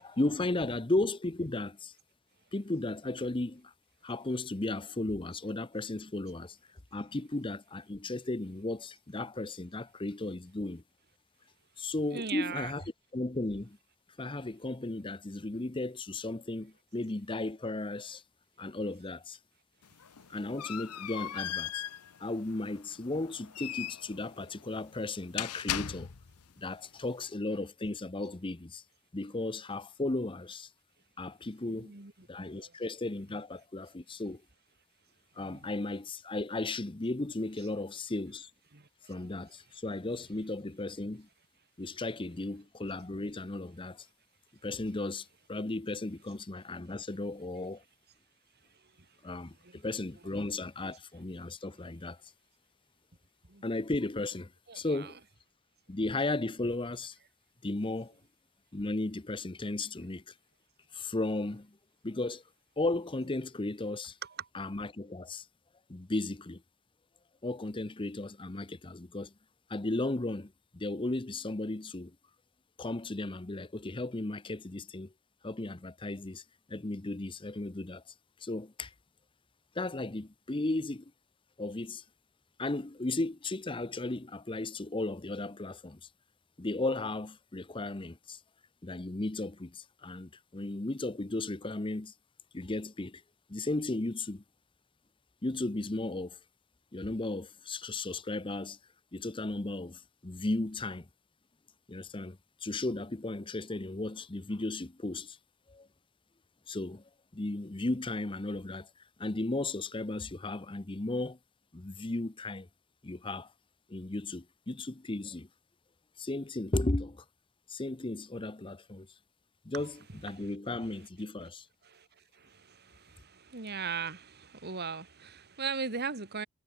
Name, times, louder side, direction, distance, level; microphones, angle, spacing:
voice 1, 0.0-1.9 2.5-3.7 4.0-6.6 6.9-10.8 11.8-12.8 13.1-13.8 14.2-18.2 18.6-19.4 20.3-21.8 22.2-26.1 26.6-28.8 29.1-30.7 31.2-31.9 32.3-34.4 35.4-38.5 39.1-41.3 41.8-44.1 44.6-47.8 49.2-52.2 53.6-55.2 55.9-57.2 57.6-58.1 58.7-60.3 60.9-61.8 62.0-62.4 62.8-64.2 64.5-65.4 65.9-66.6 67.4-69.3 69.7-72.1 72.8-75.1 75.4-76.4 76.7-78.0 78.4-78.9 79.7-81.0 81.6-82.0 82.6-86.0 86.6-88.4 88.8-92.1 92.5-93.2 93.5-94.4 95.4-96.4 96.9-98.8 99.1-101.1 101.9-105.4 105.7-105.9 106.7-107.0 107.3-108.9 109.2-111.4 111.7-112.7 113.0-113.5 113.9-115.5 116.2-117.2 117.7-119.1 119.6-121.7, left 2 dB, 20° left, 0.7 m, -35 dB
voice 2, 12.1-12.7 31.7-32.1 32.6-32.7 35.4-35.7 38.7-39.1 49.6-49.9 53.5-53.6 54.7-55.1 64.2-64.5 119.7-119.9 120.3-120.5 121.8-122.1 122.3-126.5, right 5 dB, 45° right, 2.1 m, -39 dB
Door-squeak-clunk, 19.8-26.5, left 10 dB, 90° left, 0.8 m, -39 dB
head